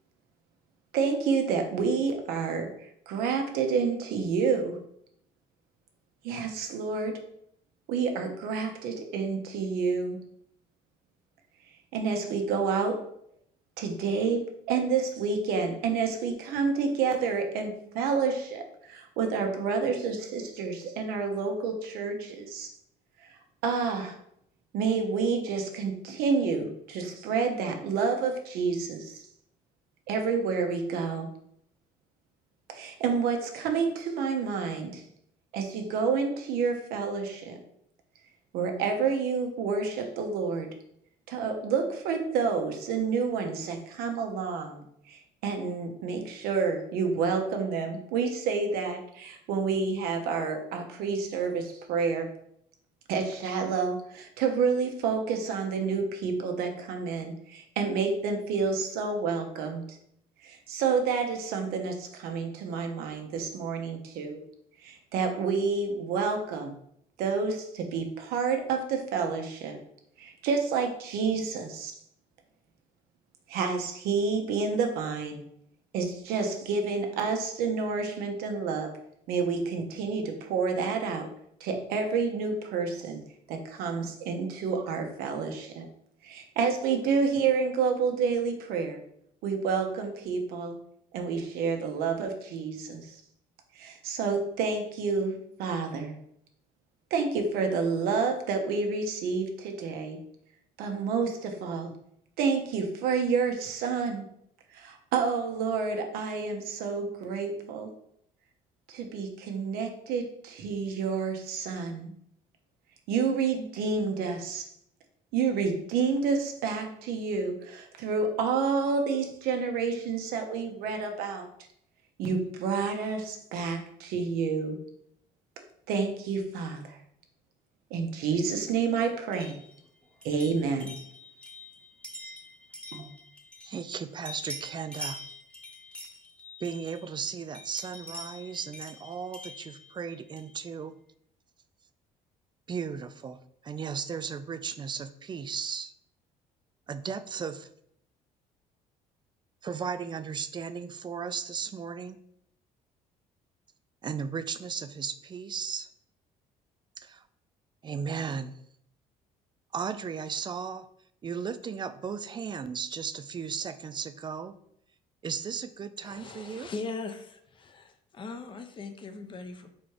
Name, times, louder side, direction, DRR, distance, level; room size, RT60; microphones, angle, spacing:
voice 1, 0.9-4.8 6.2-7.2 7.9-10.2 11.9-13.0 13.8-22.7 23.2-23.3 23.6-24.2 24.7-29.2 30.1-31.3 32.7-35.0 35.5-37.6 38.5-40.7 41.3-52.3 53.1-59.8 60.4-64.4 64.8-66.7 67.2-69.8 70.2-72.0 73.5-75.4 75.9-78.9 79.3-81.3 81.6-83.2 83.5-85.8 86.2-89.0 89.4-90.8 91.1-93.1 93.8-96.1 97.1-100.2 100.8-101.9 102.4-104.3 104.7-107.9 108.9-112.1 113.1-114.7 115.3-121.5 122.2-124.8 125.9-127.0 127.9-129.6 130.2-130.9 132.9-133.1, right 5 dB, 80° right, 4 dB, 1.1 m, -29 dB
sound 1, 129.3-134.0 134.2-137.2 137.5-140.6, left 1 dB, 5° left, 1.1 m, -45 dB
voice 2, 133.6-135.2 136.6-141.0 142.7-145.9 146.9-147.7 149.6-152.2 154.0-155.9 157.0-157.2 157.8-158.6 159.7-160.9 161.2-164.6 165.2-166.7, right 6 dB, 30° right, 12 dB, 0.4 m, -36 dB
voice 3, 166.0-169.7, left 3 dB, 35° left, 7 dB, 0.8 m, -40 dB
4.6 x 4.3 x 4.8 m, 0.70 s
cardioid pair, 105°, 15 cm